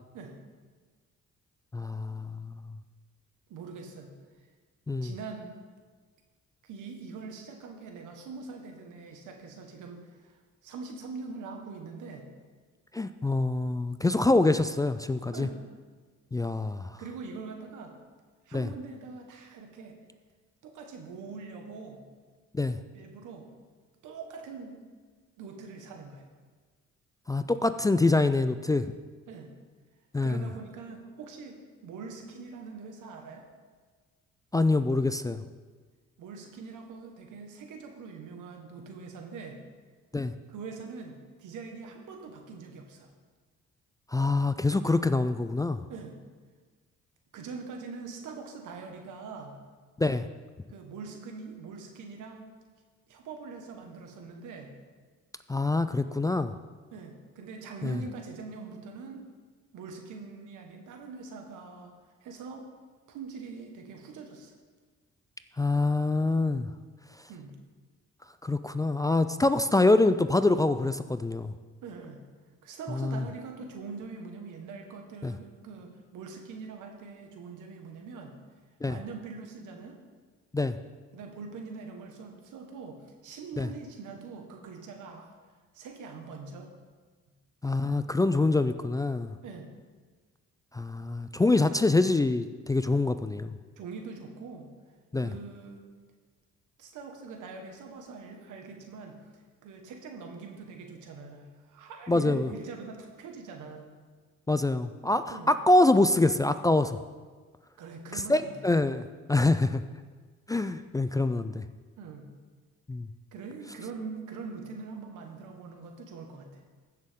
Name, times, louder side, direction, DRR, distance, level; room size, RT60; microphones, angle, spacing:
voice 1, 1.7-2.5 4.9-5.1 12.9-15.5 16.3-16.9 18.5-18.7 22.5-22.8 27.3-28.9 30.1-30.4 34.5-35.4 40.1-40.3 44.1-45.8 50.0-50.2 55.5-56.5 57.8-58.0 65.6-66.7 68.4-71.5 72.9-73.2 75.2-75.3 78.8-79.0 80.5-80.8 83.6-83.7 87.6-89.3 90.7-93.5 95.1-95.3 102.1-102.5 104.5-107.0 108.3-109.0 109.3-109.8 110.5-111.6 112.9-113.1, left 2 dB, 10° left, 11 dB, 0.3 m, -25 dB
voice 2, 3.5-4.1 5.0-5.5 6.6-12.3 15.3-15.6 17.0-17.9 18.4-20.0 20.6-22.0 22.9-23.5 24.0-24.8 25.4-26.3 29.3-29.5 30.2-33.4 36.2-39.6 40.5-43.1 45.9-46.2 47.3-49.6 50.7-52.5 53.1-54.7 56.9-59.2 59.7-61.9 62.2-62.7 63.1-64.5 67.3-67.6 71.8-72.2 72.6-78.4 78.9-80.0 81.1-85.3 85.7-86.7 89.4-89.7 93.8-94.7 95.2-95.8 96.8-99.2 99.6-103.9 105.3-105.5 107.8-108.6 112.0-112.3 113.3-116.6, right 4 dB, 85° right, 3 dB, 1.5 m, -43 dB
15.5 x 6.6 x 3.7 m, 1.4 s
cardioid pair, 90°, 30 cm